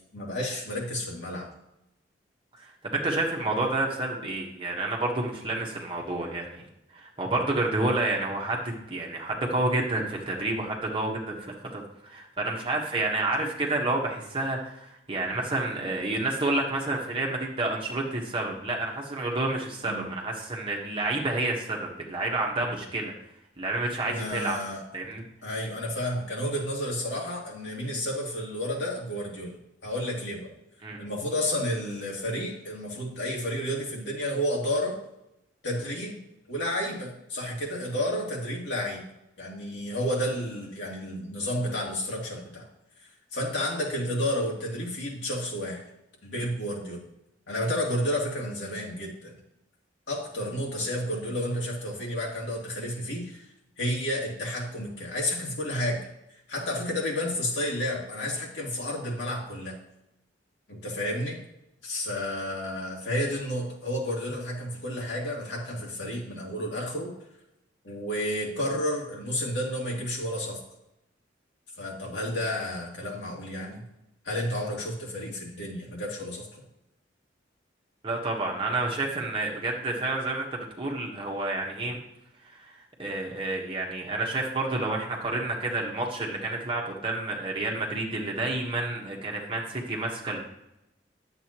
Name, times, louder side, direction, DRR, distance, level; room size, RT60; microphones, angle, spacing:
voice 1, 0.1-1.5 19.8-20.1 24.0-24.8 25.4-30.5 31.0-35.0 35.6-36.2 36.5-39.0 39.4-42.7 43.3-45.9 46.2-47.0 47.5-49.4 50.1-53.4 53.8-56.1 56.5-59.8 60.7-61.4 61.8-67.1 67.8-70.6 71.8-73.8 74.2-76.6, left 1 dB, 75° left, -2 dB, 2.4 m, -31 dB
voice 2, 2.5-6.6 6.9-23.1 23.6-24.6 24.9-25.2 30.8-31.0 78.0-82.0 82.5-90.4, right 2 dB, 30° right, -1 dB, 1.5 m, -29 dB
10.5 x 7.7 x 3.0 m, 0.85 s
head